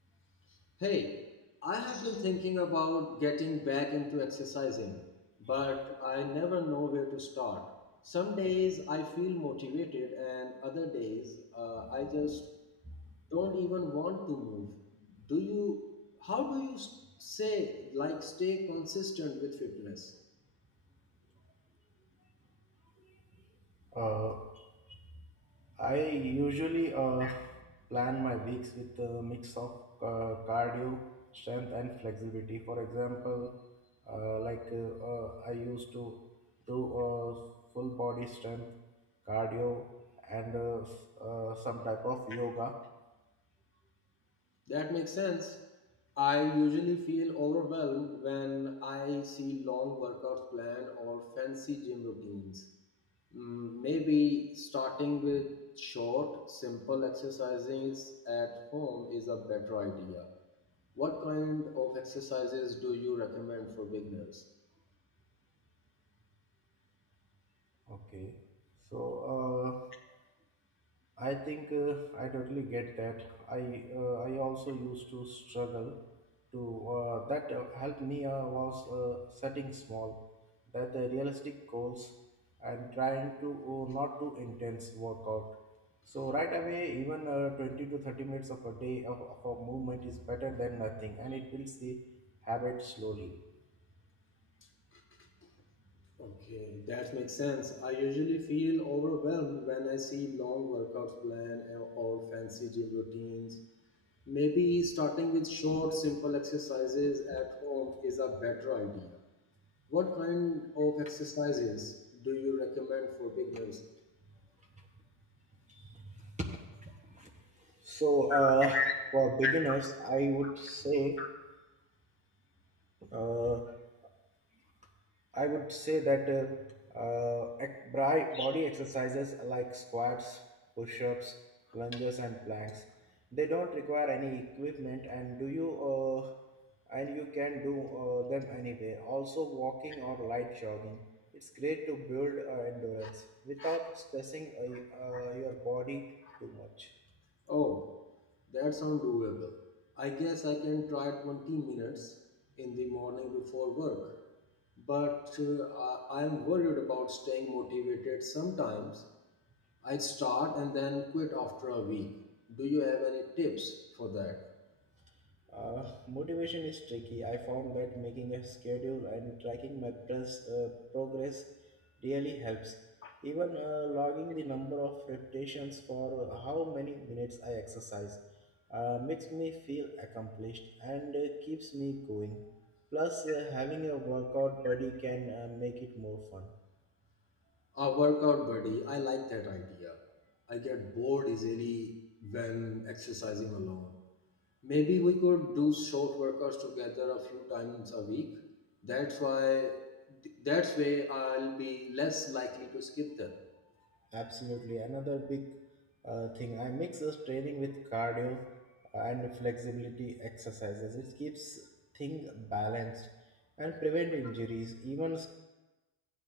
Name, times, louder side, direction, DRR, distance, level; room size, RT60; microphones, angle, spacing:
voice 1, 0.8-1.2 1.6-5.0 5.4-7.7 8.0-12.4 13.3-14.7 15.0-15.9 16.2-16.9 17.2-20.1 27.2-27.3 44.7-45.6 46.2-52.6 53.3-60.3 61.0-64.4 96.2-103.6 104.3-109.2 109.9-113.8 118.3-118.9 119.4-119.5 121.2-121.3 128.4-128.5 143.0-143.1 143.6-143.8 145.1-145.2 147.5-147.8 148.5-149.6 150.0-152.1 152.6-154.1 154.8-159.0 159.8-162.1 162.5-164.4 173.0-173.1 187.7-190.0 190.5-191.9 192.2-193.9 194.6-198.3 198.8-199.8 200.2-203.3, left 4 dB, 25° left, 2 dB, 1.1 m, -34 dB
voice 2, 23.9-24.7 25.8-27.5 27.9-29.7 30.0-31.0 31.3-33.5 34.1-36.2 36.7-37.4 37.7-38.7 39.3-39.8 40.2-42.7 67.9-68.3 68.9-69.8 71.2-75.9 76.5-80.2 80.7-82.1 82.6-85.4 86.1-92.0 92.4-93.3 115.7-117.3 117.8-118.9 119.1-121.2 123.1-123.6 125.3-126.5 126.9-130.4 130.8-131.3 131.7-132.8 133.3-136.3 136.9-141.0 141.3-146.0 146.4-146.9 165.5-171.4 172.0-172.7 173.2-178.2 178.7-182.4 182.9-186.5 204.1-205.4 206.0-208.6 208.9-211.7 211.9-213.1 213.6-215.2, right 1 dB, 15° right, 1 dB, 0.9 m, -36 dB
15.0 x 9.4 x 2.5 m, 1.1 s
cardioid pair, 120°, 50 cm